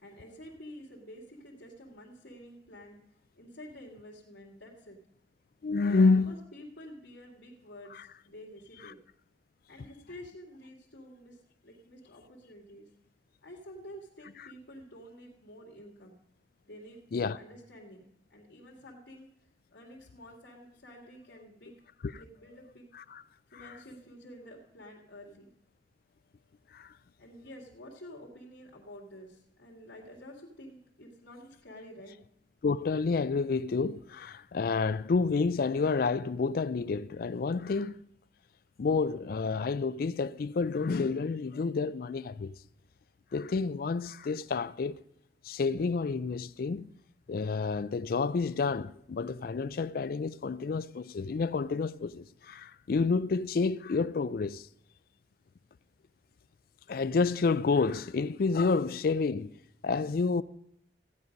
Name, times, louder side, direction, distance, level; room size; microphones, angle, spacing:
voice 1, 0.0-3.0 3.4-5.0 5.8-6.0 6.3-9.0 9.7-12.9 13.4-16.2 16.6-19.3 19.7-21.7 22.1-22.9 23.5-25.5 27.2-32.2 45.8-45.9, equal, 75° left, 2.2 m, -50 dB
voice 2, 5.6-6.3 7.9-8.0 8.8-8.9 17.1-17.4 22.0-22.2 22.9-23.2 26.7-26.9 32.6-38.0 38.8-42.5 43.3-45.0 45.4-46.9 47.3-54.6 56.9-59.5 59.8-60.4, left 4 dB, 55° left, 0.4 m, -29 dB
15.0 x 9.5 x 5.2 m
head